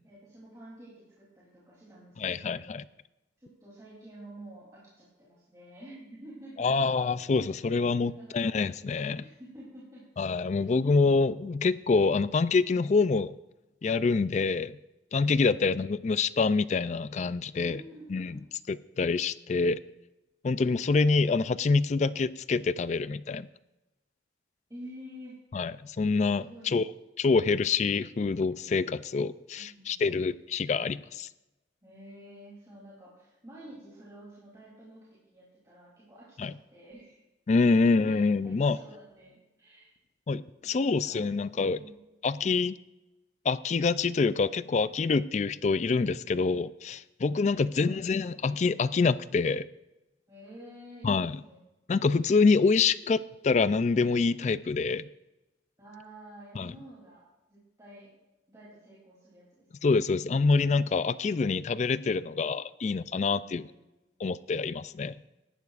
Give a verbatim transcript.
えー私もパンケーキ作ったりとかしたんですはいけど、はいはい。ちょっと最近はもう飽きちゃってますね。ああ、そうです。それはもったいないですね。はい。もう僕も結構、あの、パンケーキの方もやるんで、パンケーキだったり、あの、む蒸しパンみたいな感じで、うん、うん、作ったりして、本当にもうそれに、あの、蜂蜜だけつけて食べるみたいえー、な。はい。そんな、すごい。超、超ヘルシーフード生活をしてる日があります。えー、そう、なんか、毎日それをそのダイエット目的にやってたら結構飽きちゃっはい。て、うんうんうんうん。まあ、飽き性なんで、はい、そうっすよね。なんか、飽き、飽きがちというか、結構飽きるっていう人いるんですけど、僕なんか全然飽き、飽きなくて、えー、いいではい。すね。なんか普通に美味しかったら何でもいいタイプで、ああ、いや、はい。そういうのが絶対ダイエット成功するやつですね。そうです、そうです。あんまりなんか飽きずに食べれてるのがいいのかなっていう思ってはいますね。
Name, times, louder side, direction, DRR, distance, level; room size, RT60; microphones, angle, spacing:
voice 1, 0.0-2.7 3.4-6.7 7.0-7.1 8.1-8.6 8.9-10.0 10.5-10.6 17.6-18.5 24.7-25.4 26.3-26.7 29.5-30.3 31.8-35.0 35.2-37.2 37.6-37.7 38.0-39.9 40.7-41.2 41.7-41.9 47.4-48.4 50.3-51.6 55.8-58.1 58.5-59.6 63.3-63.7 64.2-64.4, right 1 dB, 20° right, -8 dB, 3.2 m, -50 dB
voice 2, 2.2-2.8 6.6-9.2 10.2-13.3 13.8-14.8 15.1-17.8 18.1-18.4 18.7-19.8 20.4-23.5 25.5-26.9 27.2-31.3 36.4-36.5 37.5-38.8 40.3-41.8 42.2-42.8 43.5-49.7 51.0-51.4 51.9-55.1 56.6-56.7 59.8-63.7 64.2-65.1, left 4 dB, 40° left, 16 dB, 0.3 m, -26 dB
17.5 x 11.5 x 2.5 m, 0.99 s
head